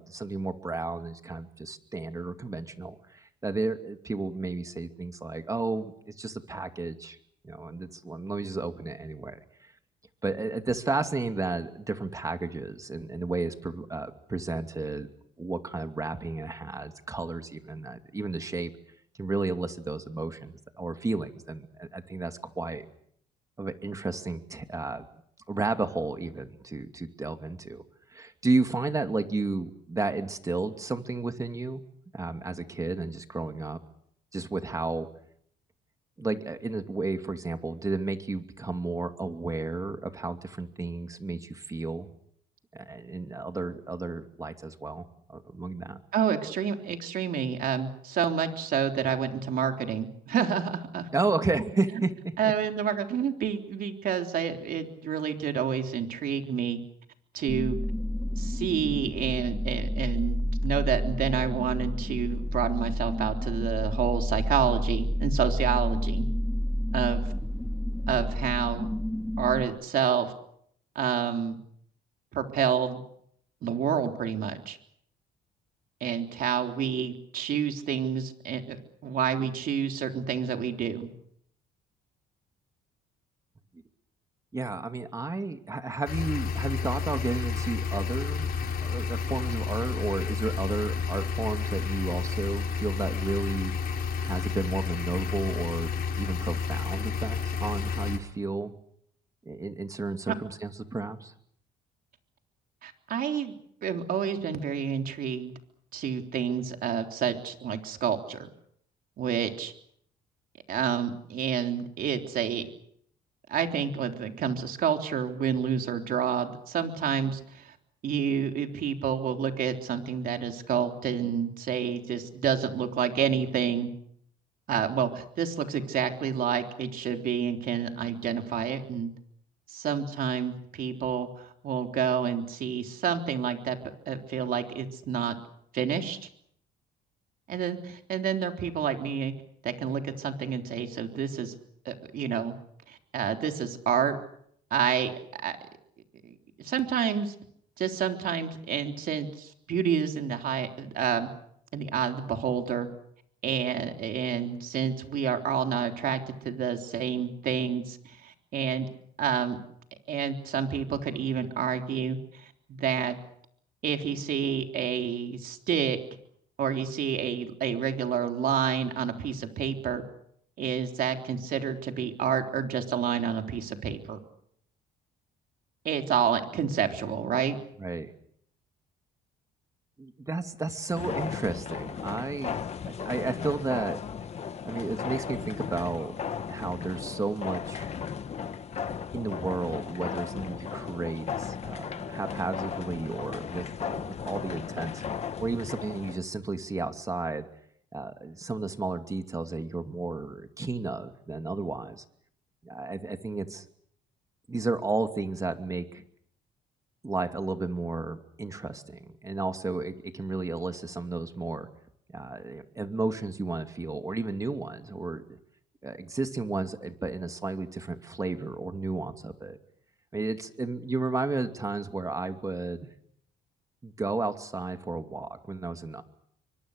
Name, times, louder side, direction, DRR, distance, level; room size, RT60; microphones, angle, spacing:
voice 1, 0.0-7.2 7.4-9.7 10.2-15.1 15.4-18.7 19.2-22.9 23.6-25.1 25.5-27.8 28.1-31.8 32.1-33.8 34.3-35.1 36.2-42.1 42.7-46.0 51.1-52.5 84.5-88.5 88.8-93.7 94.2-98.7 99.5-101.3 177.8-178.1 180.0-182.6 182.9-184.0 184.6-186.1 186.5-187.9 189.1-195.0 195.4-197.5 197.9-202.0 202.6-203.7 204.5-206.0 207.0-211.7 212.1-215.4 215.8-219.6 220.1-222.9 223.8-226.0, right 3 dB, 20° right, 7 dB, 2.5 m, -33 dB
voice 2, 46.1-51.1 52.4-56.8 57.3-57.8 58.4-66.3 66.9-67.2 68.1-68.9 69.4-70.3 71.0-71.6 72.3-73.0 73.6-74.8 76.0-81.1 100.3-100.4 102.8-103.5 103.8-105.5 105.9-108.5 109.2-109.7 110.7-112.6 113.5-117.7 118.0-123.9 124.7-129.1 129.7-133.8 134.1-135.4 135.7-136.2 137.5-139.3 139.6-141.5 141.9-142.5 142.9-144.2 144.7-145.6 146.2-147.3 147.8-151.3 151.7-152.9 153.4-158.9 159.2-159.6 160.1-163.2 163.8-166.0 166.6-170.0 170.6-174.2 175.9-177.6, right 8 dB, 60° right, 5 dB, 3.6 m, -29 dB
sound 1, 57.5-69.6, equal, 5° left, 2.1 m, -30 dB
narrowboat celestine engine, 86.1-98.2, left 5 dB, 60° left, 5.1 m, -30 dB
sound 2, 180.9-196.2, left 7 dB, 40° left, 1.1 m, -36 dB
28.0 x 24.5 x 6.6 m, 0.68 s
cardioid pair, 110°, 17 cm